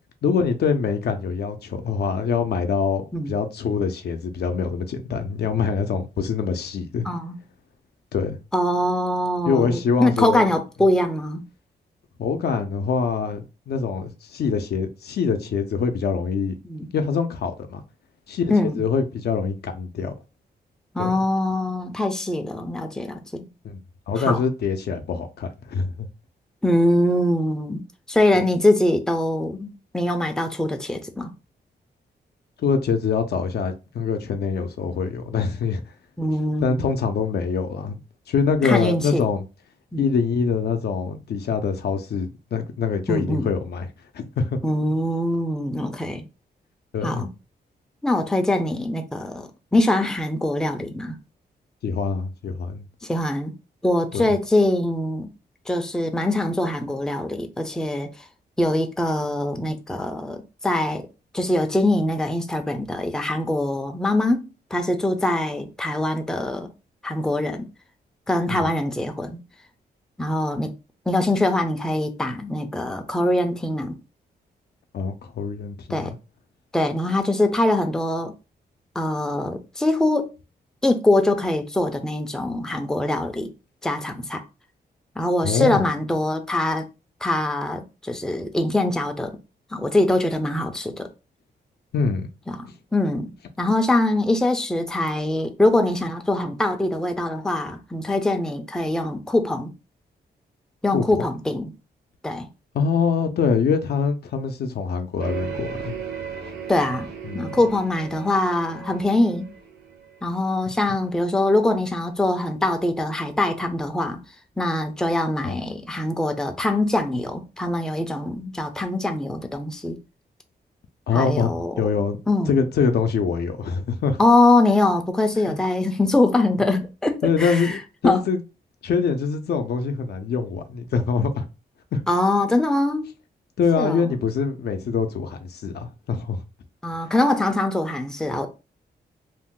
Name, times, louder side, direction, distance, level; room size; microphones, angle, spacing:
voice 1, 0.2-7.1 8.1-8.4 9.5-10.5 12.2-16.6 16.9-17.8 18.3-18.5 18.8-20.1 21.0-21.1 23.6-23.8 24.1-26.1 32.6-35.8 36.6-38.0 38.3-39.4 40.0-43.9 44.1-44.6 46.9-47.2 51.8-52.8 54.1-54.3 68.5-68.7 74.9-76.1 85.4-85.9 91.9-92.3 100.9-101.0 102.7-105.9 107.2-107.6 115.4-115.6 121.1-121.5 121.8-124.2 125.5-125.6 127.2-128.4 128.8-131.4 131.9-132.0 133.6-135.7 136.1-136.4, left 5 dB, 70° left, 0.5 m, -24 dB
voice 2, 7.1-7.4 8.5-11.5 16.6-16.9 18.5-18.8 20.9-23.5 24.2-24.4 26.6-27.8 28.1-31.3 36.2-36.8 38.6-39.3 39.9-40.1 43.1-43.5 44.6-46.2 47.0-47.3 48.0-51.2 53.0-53.5 53.8-55.3 55.7-58.1 58.6-61.1 61.3-66.7 67.0-67.7 68.3-69.4 70.2-70.7 71.1-74.0 75.9-76.1 76.7-78.3 79.0-80.3 80.8-83.5 83.8-84.4 85.2-86.8 87.2-89.3 89.7-91.1 92.5-93.3 93.6-99.7 100.8-101.7 102.2-102.5 106.7-107.1 107.3-109.5 110.2-114.2 114.6-120.0 121.1-121.9 122.3-122.6 124.2-127.8 128.0-128.2 132.1-133.0 133.8-134.1 136.8-138.5, left 1 dB, 5° left, 0.5 m, -23 dB
sound 1, 105.2-110.8, right 7 dB, 75° right, 0.7 m, -36 dB
2.6 x 2.0 x 3.6 m
cardioid pair, 95°, 17 cm